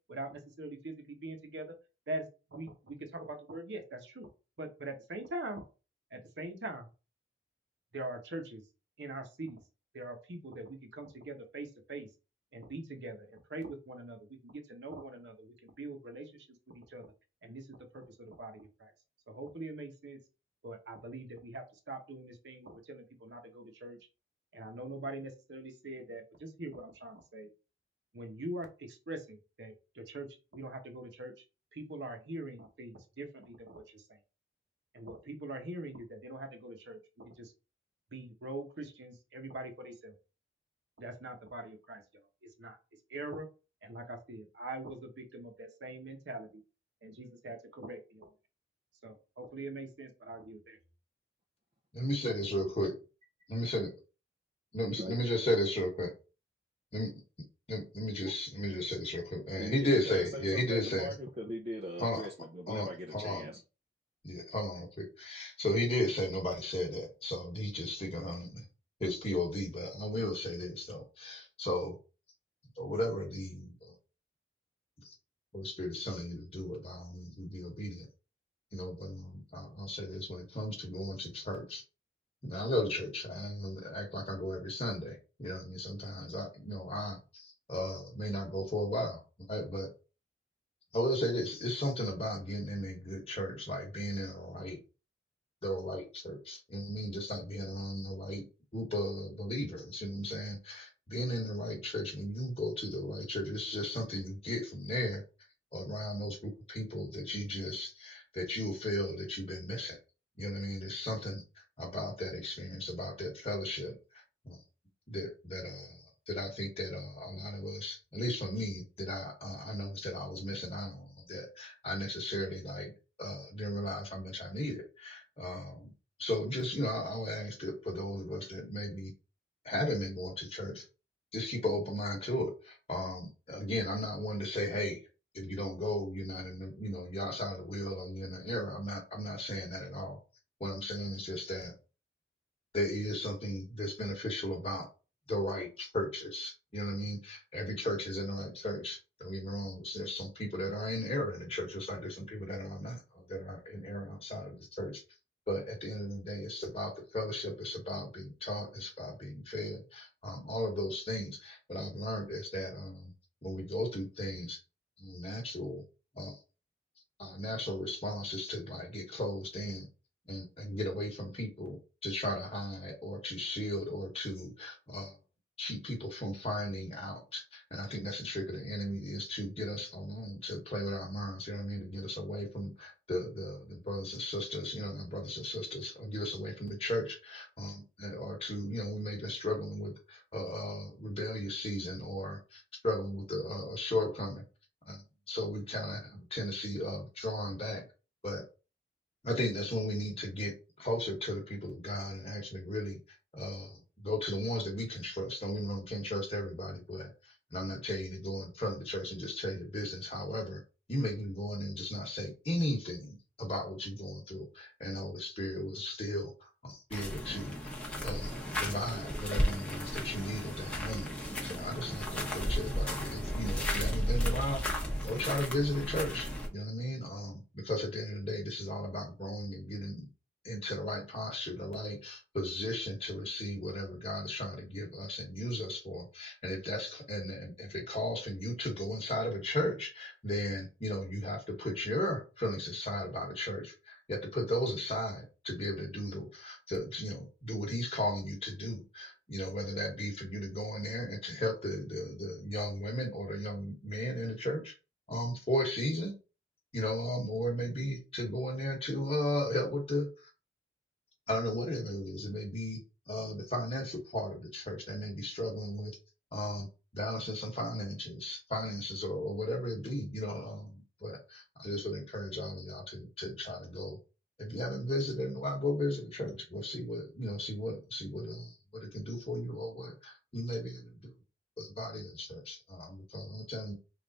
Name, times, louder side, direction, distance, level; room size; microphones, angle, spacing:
voice 1, 0.1-1.7 2.1-2.2 2.5-4.3 4.6-5.6 6.1-6.9 7.9-8.6 9.0-9.6 9.9-12.1 12.5-17.1 17.4-18.9 19.3-20.2 20.6-24.0 24.5-27.5 28.1-31.4 31.7-34.2 34.9-37.0 37.2-37.5 38.1-40.1 41.0-42.8 43.1-43.5 43.8-46.6 47.0-48.3 49.0-50.8, right 2 dB, 85° right, 0.8 m, -43 dB
voice 2, 51.9-53.0 53.5-53.9 54.7-56.1 56.9-57.1 57.7-61.2 62.0-62.2 62.7-63.5 64.2-68.7 69.0-72.0 72.8-73.9 75.0-75.1 75.5-78.1 78.7-81.8 82.4-89.2 89.5-89.9 90.9-94.8 95.6-98.4 98.7-105.2 105.7-110.0 110.4-114.6 115.1-122.9 123.2-125.9 126.2-129.1 129.6-130.8 131.3-135.0 135.3-140.2 140.6-141.7 142.7-144.9 145.3-155.0 155.5-163.1 163.4-164.6 165.0-165.8 166.1-166.4 167.2-169.9 170.3-175.2 175.6-194.4 194.8-197.8 198.2-198.4 199.2-203.0 203.3-210.6 210.9-217.7 218.0-224.6 225.0-230.1 230.4-254.7 255.1-256.2 256.7-260.3 261.3-262.8 263.1-266.0 266.3-266.7 266.9-274.0 274.4-281.2 281.6-283.7, left 1 dB, 35° left, 1.1 m, -36 dB
voice 3, 59.6-63.6, equal, 35° right, 0.5 m, -40 dB
sound 1, 216.9-226.5, equal, 5° left, 0.8 m, -34 dB
3.3 x 2.5 x 3.9 m
head